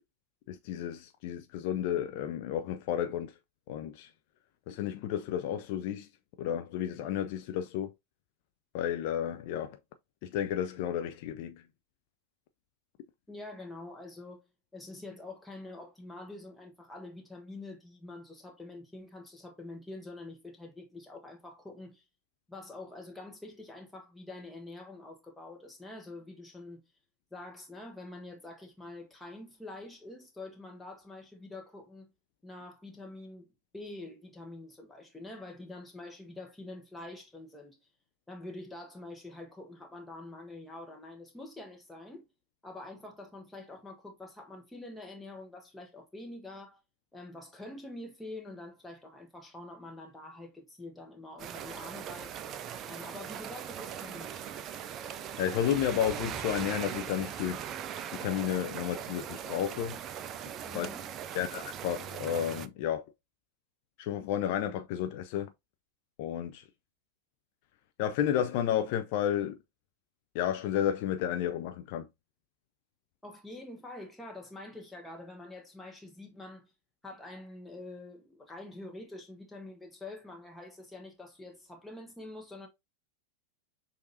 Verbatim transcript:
ist dieses, dieses Gesunde ähm, auch im Vordergrund. Und das finde ich gut, dass du das auch so siehst. Oder so wie es sich anhört, siehst du das so. Weil, äh, ja, ich denke, das ist genau der richtige Weg. Ja, genau. Also es ist jetzt auch keine Optimallösung, einfach alle Vitamine, die man so supplementieren kann, zu supplementieren, sondern ich würde halt wirklich auch einfach gucken, was auch, also ganz wichtig einfach, wie deine Ernährung aufgebaut ist. Ne? Also wie du schon sagst, ne? Wenn man jetzt, sag ich mal, kein Fleisch isst, sollte man da zum Beispiel wieder gucken nach Vitamin B-Vitaminen zum Beispiel, ne? Weil die dann zum Beispiel wieder viel in Fleisch drin sind. Dann würde ich da zum Beispiel halt gucken, hat man da einen Mangel, ja oder nein. Es muss ja nicht sein, aber einfach, dass man vielleicht auch mal guckt, was hat man viel in der Ernährung, was vielleicht auch weniger, ähm, was könnte mir fehlen und dann vielleicht auch einfach schauen, ob man dann da halt gezielt dann immer unter die Arme greift. Ähm, aber wie gesagt, das ist ein Unterschied. Ja, ich versuche mir aber auch so zu ernähren, dass ich dann nicht durch Vitamine irgendwas zusätzlich brauche, weil ich gerne einfach, ähm, ja, schon von vornherein einfach gesund esse. Und ja, finde, dass man da auf jeden Fall ja schon sehr, sehr viel mit der Ernährung machen kann. Auf jeden Fall, klar, das meinte ich ja gerade. Wenn man jetzt zum Beispiel sieht, man hat einen äh, rein theoretischen Vitamin B zwölf Mangel, heißt es ja nicht, dass du jetzt Supplements nehmen musst, sondern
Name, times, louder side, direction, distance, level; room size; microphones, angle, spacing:
voice 1, 0.5-3.3 3.7-4.1 4.7-6.1 6.4-7.9 8.7-9.8 10.2-11.6 55.4-57.6 58.1-60.0 60.7-60.9 61.3-63.0 64.0-65.5 66.2-66.6 68.0-69.6 70.3-72.1, left 10 dB, 45° left, 0.4 m, -32 dB
voice 2, 13.3-14.4 14.7-22.0 22.5-26.9 27.3-32.1 32.4-37.8 38.3-42.2 42.6-46.8 47.1-52.6 52.9-54.5 60.6-61.1 73.2-76.7 77.0-82.7, left 2 dB, 5° left, 1.3 m, -46 dB
sound 1, 51.4-62.7, right 9 dB, 30° right, 0.4 m, -40 dB
6.4 x 2.7 x 2.7 m
figure-of-eight pair, 90°, 0 cm